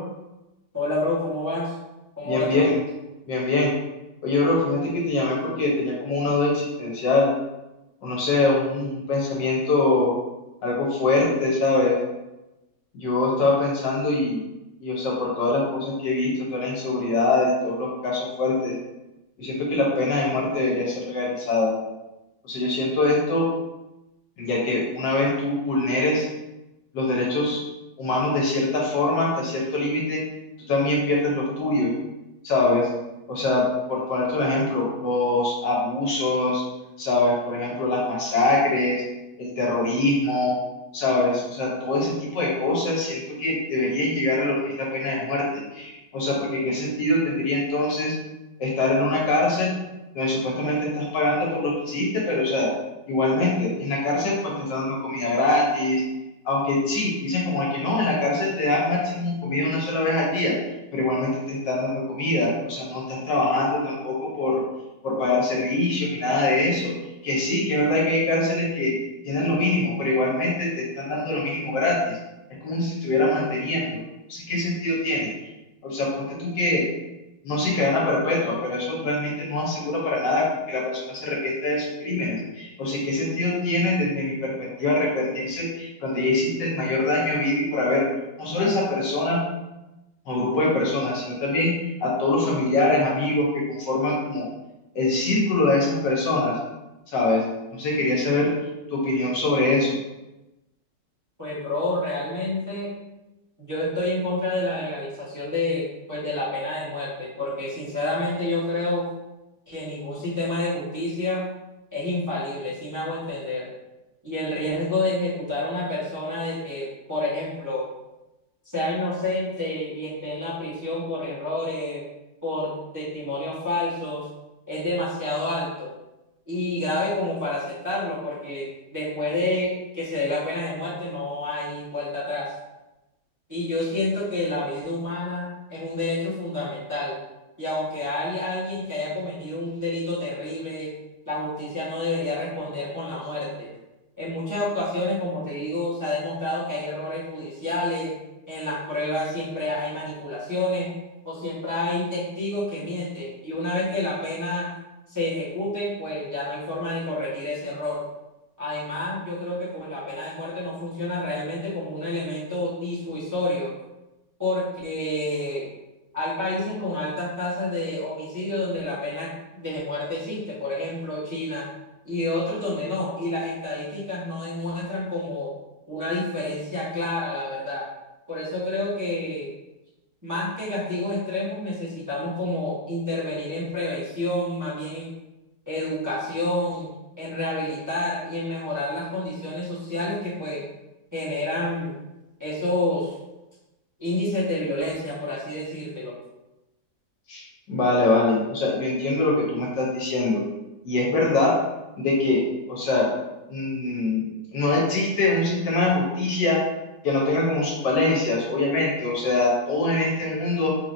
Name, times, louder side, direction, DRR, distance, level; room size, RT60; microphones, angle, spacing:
voice 1, 0.7-1.7 2.2-2.7 101.4-102.9 103.6-109.0 109.7-111.5 111.9-113.7 114.2-117.8 118.6-122.0 122.4-124.3 124.7-125.9 126.5-132.5 133.5-137.2 137.6-140.9 141.3-143.7 144.2-148.2 148.5-150.9 151.2-154.7 155.1-158.0 158.6-163.7 164.4-165.7 166.1-171.7 172.0-175.5 175.9-177.8 178.3-179.5 180.2-185.1 185.7-190.7 191.1-191.9 192.4-193.1 194.0-196.1, left 2 dB, 15° right, -10 dB, 0.8 m, -28 dB
voice 2, 2.2-2.8 3.2-3.7 4.2-7.3 8.0-10.1 10.6-11.9 12.9-14.4 14.8-18.8 19.4-21.7 22.4-23.5 24.4-26.2 26.9-27.6 28.0-30.2 30.7-31.9 32.4-32.9 33.3-36.6 37.0-39.0 39.4-40.6 40.9-48.2 48.6-49.7 50.1-52.7 53.1-56.1 56.4-60.6 60.9-64.6 65.0-66.9 67.2-68.9 69.2-72.2 72.6-75.3 75.8-76.9 77.4-88.1 88.4-89.4 90.3-91.7 92.0-94.5 94.9-96.6 97.1-98.6 98.9-100.0 197.3-200.4 200.8-201.6 202.0-202.4 202.7-203.1 203.5-204.2 204.5-206.6 207.0-210.7, left 2 dB, 90° left, -3 dB, 1.6 m, -23 dB
3.7 x 3.0 x 2.6 m, 0.99 s
omnidirectional pair, 1.9 m